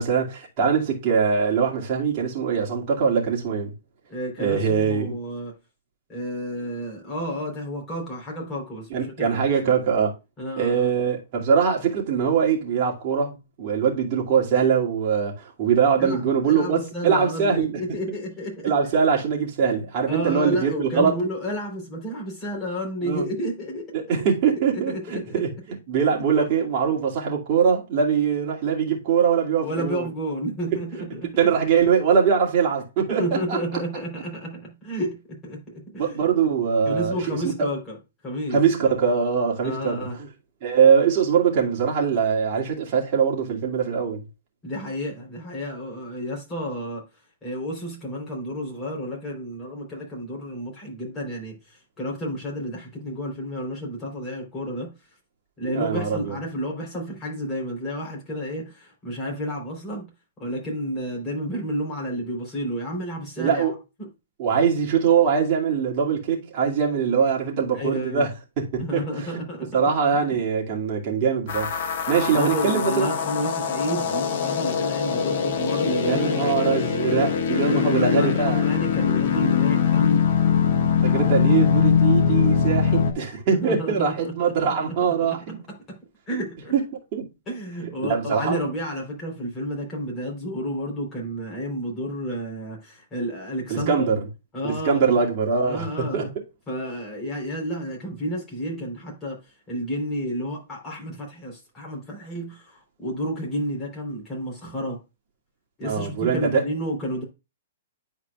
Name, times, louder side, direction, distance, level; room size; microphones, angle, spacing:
voice 1, 0.0-3.7 4.4-5.1 8.9-10.1 10.6-17.8 18.6-21.2 23.0-23.3 23.9-30.1 31.1-33.6 36.0-37.7 38.5-40.3 40.6-44.3 55.7-56.4 63.4-63.8 64.4-69.0 69.3-69.4 69.7-73.1 76.0-78.6 81.0-85.6 86.7-86.8 87.1-87.2 88.1-88.6 93.7-94.3 94.6-96.3 105.8-106.6, right 6 dB, 40° right, 2.3 m, -22 dB
voice 2, 4.1-5.6 6.1-8.9 9.2-9.3 10.4-10.9 16.0-16.2 16.5-18.7 20.1-24.0 24.7-25.4 26.3-26.5 29.6-31.5 33.1-36.2 36.9-38.0 38.2-38.6 39.6-40.2 44.6-47.0 47.4-54.9 55.6-60.1 60.4-63.7 67.7-68.3 68.8-69.8 70.3-70.4 72.0-76.6 77.6-80.3 83.5-85.6 85.9-86.0 86.3-86.7 87.5-94.1 94.5-95.2 95.6-96.3 96.7-99.4 99.7-105.0 105.8-107.2, equal, 15° left, 3.7 m, -31 dB
sound 1, 71.5-83.1, left 7 dB, 50° left, 1.5 m, -22 dB
10.5 x 4.6 x 2.4 m
hypercardioid pair, 150°, 0 cm